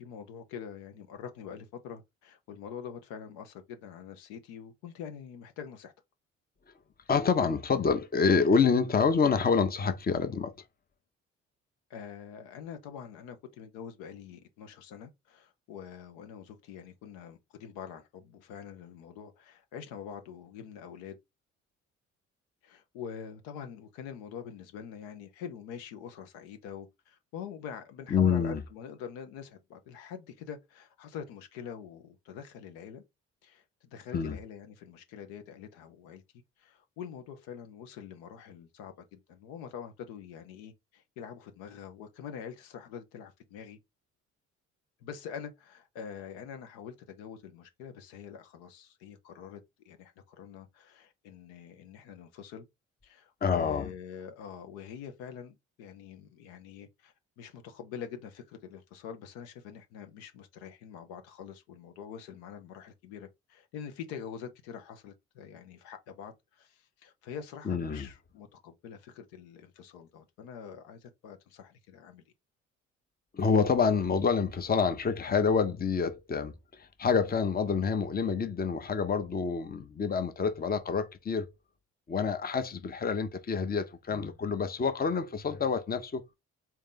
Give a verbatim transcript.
في موضوع كده يعني مأرّقني بقى لي فترة، والموضوع دوّة فعلًا مأثّر جدًا على نفسيتي، وكنت يعني محتاج نصيحتك. آه طبعًا، اتفضل، آآ قُل لي اللي أنت عاوزه وأنا هاحاول أنصحك فيه على قد ما أقدر. آآ أنا طبعًا أنا كنت متجوّز بقى لي اتناشر سَنة، و وأنا وزوجتي يعني كنا واخدين بعض عن حُب، وفعلًا الموضوع عِشنا مع بعض وجِبنا أولاد، وطبعًا وكان الموضوع بالنسبة لنا يعني حلو وماشي وأسرة سعيدة، و وأهو بع بنحاول على قد إمم، ما نقدر ن نسعد بعض، لحد كده حصلت مشكلة وتدخّل العيلة تدخّلت إمم، العيلة يعني في المشكلة ديّة عيلتها وعيلتي، والموضوع فعلًا وصل لمراحل صعبة جدًا، وهُم طبعًا ابتدوا يعني إيه، يلعبوا في دماغها، وكمان عيلتي الصراحة بدأت تلعب في دماغي، بس أنا آآ يعني أنا حاولت أتجاوز المشكلة، بس هي لأ خلاص، هي قررت يعني إحنا قررنا إن إن إحنا ننفصل، و آه، آه، وهي فعلًا يعني يعني مش متقبّلة جدًا فكرة الانفصال، بس أنا شايف إن إحنا مش مستريحين مع بعض خالص، والموضوع وصل معانا لمراحل كبيرة، لإن في تجاوزات كتيرة حصلت يعني في حق بعض، فهي الصراحة إمم. مش متقبّلة فكرة الانفصال دوّة، فأنا عايزك بقى تنصحني كده أعمل إيه؟ هو طبعًا موضوع الانفصال عن شريك الحياة دوّة ديّة حاجة فعلًا مقدّر إن هي مؤلمة جدًا، وحاجة برضه بيبقى مترتب عليها قرارات كتير، وأنا حاسس بالحيرة اللي أنت فيها ديّة والكلام ده كلّه، بس هو قرار الانفصال دوّة نَفْسه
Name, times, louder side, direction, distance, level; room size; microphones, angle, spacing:
voice 1, 0.0-5.9 11.9-21.2 22.6-33.0 33.4-36.2 36.6-43.8 45.0-52.7 53.0-72.2, left 7 dB, 75° left, 0.7 m, -45 dB
voice 2, 7.1-10.5 28.1-28.6 34.1-34.4 53.4-53.9 67.7-68.1 73.3-81.5 82.1-86.2, left 5 dB, 25° left, 0.8 m, -27 dB
3.7 x 2.8 x 3.7 m
hypercardioid pair, 50°, 37 cm